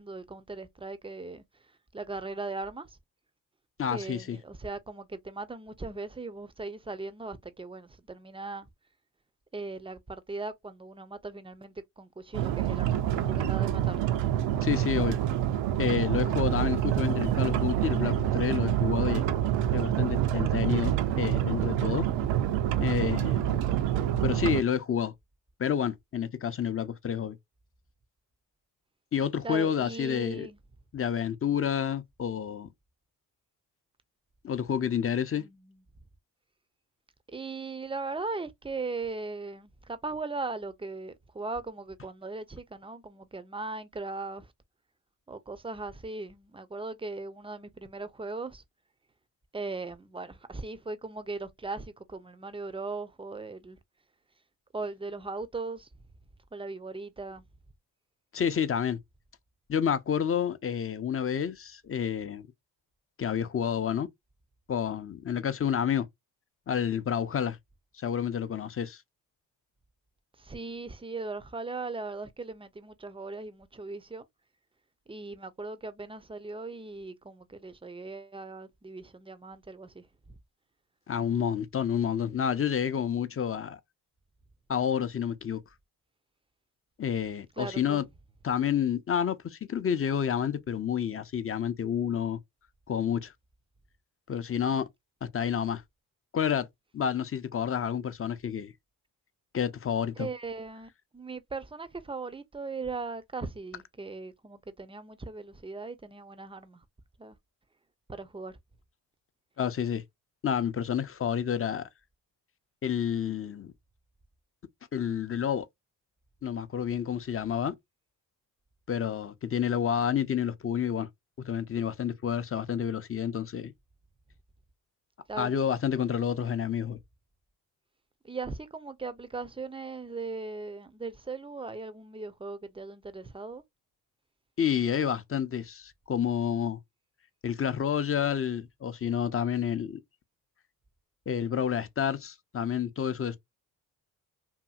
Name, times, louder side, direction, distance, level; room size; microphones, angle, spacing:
voice 1, 0.0-1.4 1.9-3.0 3.9-8.7 9.5-14.0 29.4-30.6 35.3-35.8 37.3-44.5 45.3-48.6 49.5-53.8 54.7-55.9 56.5-57.4 70.4-74.3 75.1-80.1 87.6-88.0 100.2-106.8 107.2-107.4 108.1-108.6 125.3-125.5 128.2-133.6, right 3 dB, 10° right, 0.5 m, -38 dB
voice 2, 3.8-4.4 14.6-15.2 15.8-19.2 19.7-22.0 22.8-23.6 24.2-25.1 25.6-27.4 29.1-30.5 30.9-32.7 34.4-35.4 58.3-59.0 59.7-62.5 63.2-64.1 64.7-66.1 66.7-67.6 68.0-69.0 81.1-83.8 84.7-85.6 87.0-88.0 88.4-92.4 92.9-93.3 94.3-94.8 95.2-95.8 96.3-96.7 96.9-98.7 99.5-100.3 109.6-110.0 110.4-111.9 112.8-113.7 114.9-115.7 116.4-117.7 118.9-121.1 121.5-123.7 125.4-127.0 134.6-136.8 137.4-140.0 141.3-143.4, left 8 dB, 30° left, 0.6 m, -29 dB
sound 1, 12.3-24.6, right 11 dB, 75° right, 0.6 m, -27 dB
2.8 x 2.6 x 2.4 m
supercardioid pair, 50°, 45 cm